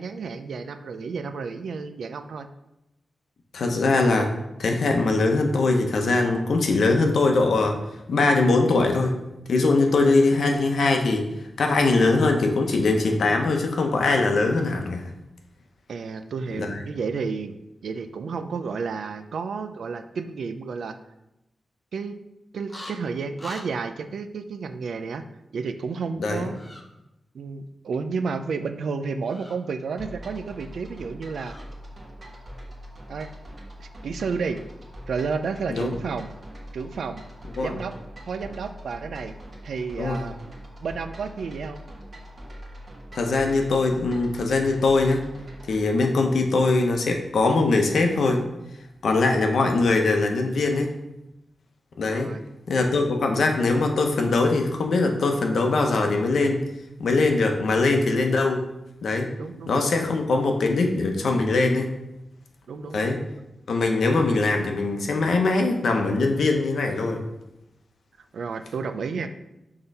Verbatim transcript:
ngắn hạn vài năm rồi nghỉ, vài năm rồi nghỉ như dạng ông thôi? Thật ra là thế hệ mà lớn hơn tôi thì thật ra cũng chỉ lớn hơn tôi độ ờ, ba đến bốn tuổi thôi. Thí dụ như tôi đi hai mươi hai thì các anh ấy lớn hơn thì cũng chỉ đến chín tám thôi, chứ không có ai là lớn hơn hẳn cả. À, tôi hiểu. Đấy. Như vậy thì vậy thì cũng không có gọi là có gọi là kinh nghiệm, gọi là cái cái cái thời gian quá dài cho cái cái cái ngành nghề này á. Vậy thì cũng không Đấy. có. Ừ. Ủa nhưng mà việc bình thường thì mỗi một công việc đó nó sẽ có những cái vị trí, ví dụ như là à, kỹ sư đi, rồi lên đó sẽ là trưởng Đúng. phòng, trưởng phòng, Đúng giám rồi. đốc, phó giám đốc và cái này thì Đúng rồi. à, bên ông có chia vậy không? Thật ra như tôi thật ra như tôi nhé, thì bên công ty tôi nó sẽ có một người sếp thôi, còn lại là mọi người đều là nhân viên ấy. Đấy, Rồi. nên là tôi có cảm giác nếu mà tôi phấn đấu thì không biết là tôi phấn đấu bao giờ thì mới lên mới lên được, mà lên thì lên đâu. Đấy, Đúng đúng nó sẽ không có một cái đích để cho mình lên ấy. đúng đúng. Đấy, còn mình nếu mà mình làm thì mình sẽ mãi mãi nằm ở nhân viên như này thôi. Rồi tôi đồng ý nha.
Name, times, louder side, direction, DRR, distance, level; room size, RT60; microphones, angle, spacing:
voice 1, 0.0-2.5 15.9-17.6 17.8-21.0 21.9-22.2 22.5-25.2 25.5-26.6 27.3-31.6 33.1-33.3 33.8-34.6 35.1-36.3 36.7-37.2 37.6-37.9 38.3-39.3 39.6-40.4 40.8-41.8 52.1-52.4 59.4-59.8 62.7-63.0 68.3-69.3, right 5 dB, 75° right, 9 dB, 0.5 m, -31 dB
voice 2, 3.5-4.3 4.6-7.8 8.1-9.2 9.5-11.3 11.6-15.1 16.6-16.7 26.2-26.5 35.7-35.9 37.6-37.7 40.0-40.2 43.1-45.2 45.7-48.5 49.0-50.9 52.0-52.3 52.7-56.6 57.0-58.6 59.0-59.3 59.7-61.9 62.9-63.2 63.7-67.2, left 3 dB, 65° left, 3 dB, 0.9 m, -21 dB
sound 1, 22.7-22.9 23.4-23.7 26.5-26.8 29.2-29.6 31.4-31.7, left 1 dB, 15° left, 0.7 m, -41 dB
sound 2, 30.0-45.9, equal, 30° right, 1.3 m, -42 dB
6.2 x 3.8 x 5.4 m, 0.91 s
wide cardioid pair, 175°, 0 cm